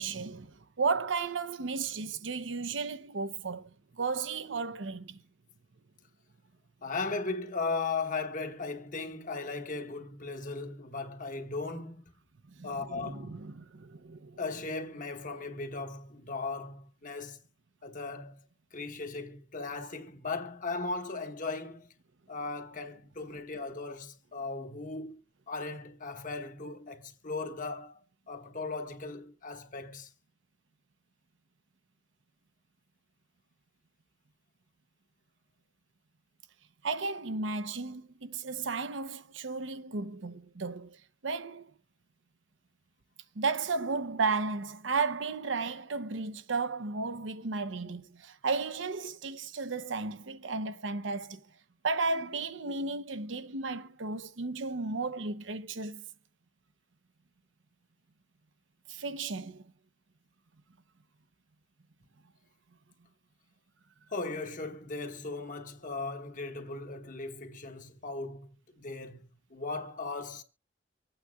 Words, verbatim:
What kind of mysteries do you usually go for? Cozy or gritty? I am a bit uh, hybrid. I think I like a good puzzle, but I don't uh, a shape made from a bit of darkness as a creature classic. But I'm also enjoying uh, community others uh, who aren't afraid to explore the uh, pathological aspects. I can imagine it's a sign of truly good book though. When that's a good balance. I have been trying to bridge out more with my readings. I usually stick to the scientific and the fantastic, but I've been meaning to dip my toes into more literature f- fiction. Oh, you should. There's so much uh, incredible literary fictions out there. What are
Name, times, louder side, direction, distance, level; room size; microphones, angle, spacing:
voice 1, 0.0-5.2 12.5-14.4 36.8-41.0 41.2-41.6 43.3-51.5 51.8-56.0 58.9-59.6, right 4 dB, 85° right, 0.8 m, -34 dB
voice 2, 6.8-12.1 12.6-13.4 14.4-17.4 17.8-18.4 18.7-21.9 22.3-25.2 25.5-30.1 64.1-70.4, left 3 dB, 45° left, 1.3 m, -37 dB
25.0 x 8.8 x 2.3 m
head